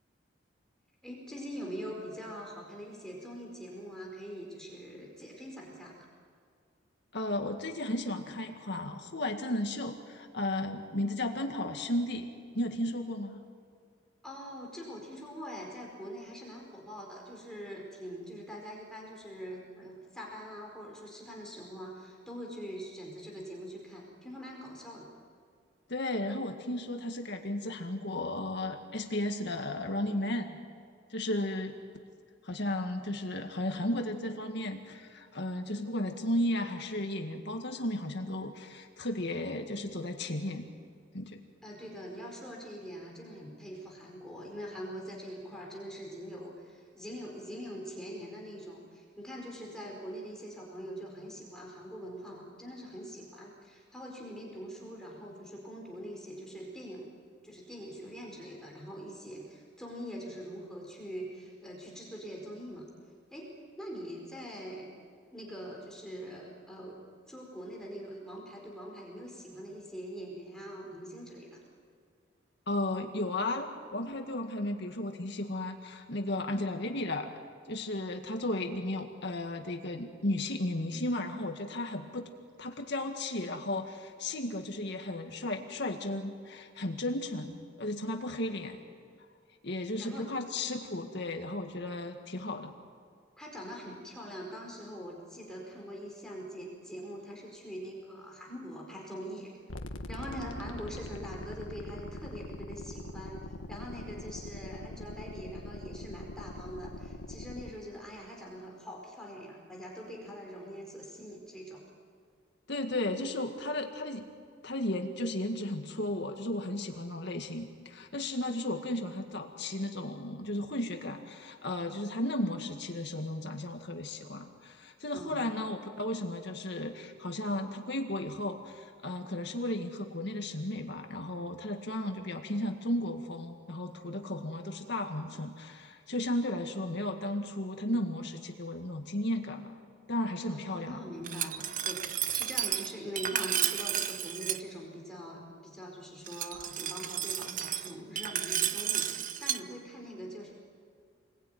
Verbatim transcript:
哎，最近有没有比较好看的一些综艺节目啊？可以就是解分享一下吗？呃，我最近很喜欢看一款户外真人秀，呃，名字叫《奔跑吧兄弟》，你有听说过吗？哦，这个我听说过哎，在国内还是蛮火爆的，就是挺就是大家一般就是呃下班啊，或者说吃饭的时候啊，都会去选择这个节目去看，听说蛮搞笑的。对，然后我听说它是改编自韩国 S B S 的《Running Man》，就是好像就是好像韩国在这方面，嗯、就是不管在综艺啊还是演员包装上面，好像都特别就是走在前沿，感觉。呃，对的，你要说到这一点啊，真的很佩服韩国，因为韩国在这一块儿真的是引领、引领、引领前沿的那种。你看，就是在国内的一些小朋友就很喜欢韩国文化嘛，真的是很喜欢，他会去那边读书，然后就是攻读那些就是电影，就是电影学院之类的，然后一些综艺啊，就是如何去呃去制作这些综艺嘛。哎，那你在那个就是呃。说国内的那个王牌对王牌有没有喜欢的一些演员啊、明星之类的？呃，有啊，《王牌对王牌》里面，比如说我挺喜欢那个 Angelababy 的，就是她作为里面呃的一个女性女明星嘛，然后我觉得她很不她不娇气，然后性格就是也很率率真，很真诚，而且从来不黑脸，也就是然后不怕吃苦，对，然后我觉得挺好的。她长得很漂亮，当时候我记得看过一项节节目，她是去那个韩国拍综艺，然后那个韩国摄像大哥就对她就特别特别的喜欢，然后那个就是 Angelababy，然后也是蛮大方的。其实那时候觉得，哎呀，她长得很好漂亮呀，大家都被她的容颜所吸引，这种。对对，就是他的他的他的颜就是颜值很戳我，就是我很喜欢那种类型。但是呢，就是我更喜欢他早期那种就是混血感，呃，就是他嫩模时期的时候那种长相，我特别喜欢。但是后来呢，我不知道为什么，就是好像他归国以后，嗯、可能是为了迎合国内的审美吧，然后他的妆容就比较偏向中国风，然后涂的口红啊都是大红唇，就相对来说没有当初他嫩模时期给我的那种惊艳感了。当然还是很漂哦，亮啊。那我明白了。对，是这样的，就是因为你看我们说到这个国内的这种比较比较，就是说呃什么王牌对王牌这种热门的综艺，那你会看那个就是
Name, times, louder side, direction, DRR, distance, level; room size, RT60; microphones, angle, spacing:
voice 1, 1.0-6.1 14.2-25.1 41.6-57.1 57.4-62.9 63.3-64.9 65.3-67.0 67.3-71.6 90.0-90.3 93.4-99.5 100.1-103.4 103.7-111.8 125.1-125.4 140.5-150.5, equal, 5° left, -3 dB, 4.7 m, -43 dB
voice 2, 7.1-12.3 12.5-13.4 25.9-30.6 31.1-31.8 32.4-40.7 41.1-41.4 72.7-77.3 77.7-82.3 82.6-88.8 89.6-92.7 112.7-114.2 114.6-139.7 140.1-141.0, left 1 dB, 60° left, 4 dB, 1.9 m, -34 dB
sound 1, 99.7-107.7, left 1 dB, 85° left, 1.5 m, -42 dB
Glass, 141.2-144.6 146.3-149.6, right 10 dB, 40° right, 0.8 m, -32 dB
29.0 x 21.5 x 9.5 m, 2.1 s
head